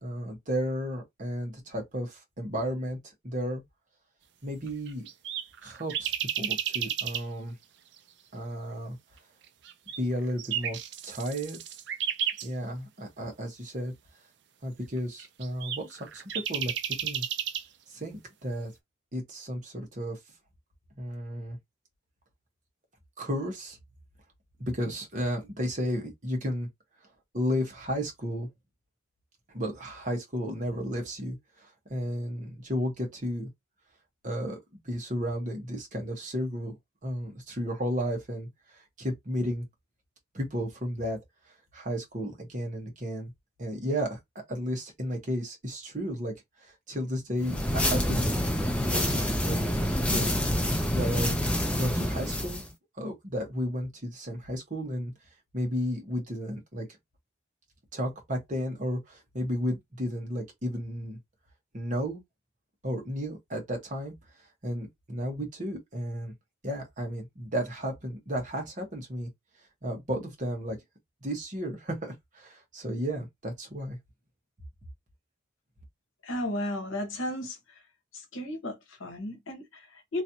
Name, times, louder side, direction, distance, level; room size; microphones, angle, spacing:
voice 1, 0.0-3.0 3.2-3.6 4.4-5.1 5.6-6.1 6.4-7.5 8.3-9.0 10.0-10.8 11.0-11.6 12.4-13.9 14.6-16.7 17.0-17.2 17.9-18.7 19.1-20.2 21.0-21.6 23.2-23.8 24.6-26.7 27.3-28.5 29.5-33.5 34.2-34.6 34.8-36.8 37.0-39.7 40.3-41.2 41.7-43.3 43.6-48.3 48.8-49.6 49.9-50.3 50.9-51.3 51.8-52.6 53.0-55.1 55.5-56.9 57.9-61.2 61.7-62.2 62.8-64.1 64.6-66.3 66.6-69.3 69.8-70.8 71.2-74.0, equal, 40° right, 1.2 m, -33 dB
sound 1, 4.7-7.2 9.7-12.5 15.2-17.6, right 9 dB, 55° right, 0.4 m, -33 dB
sound 2, 47.4-52.7, equal, 5° left, 0.5 m, -27 dB
voice 2, 76.2-77.8 78.1-80.2, left 1 dB, 75° left, 1.0 m, -34 dB
3.1 x 2.6 x 2.8 m
head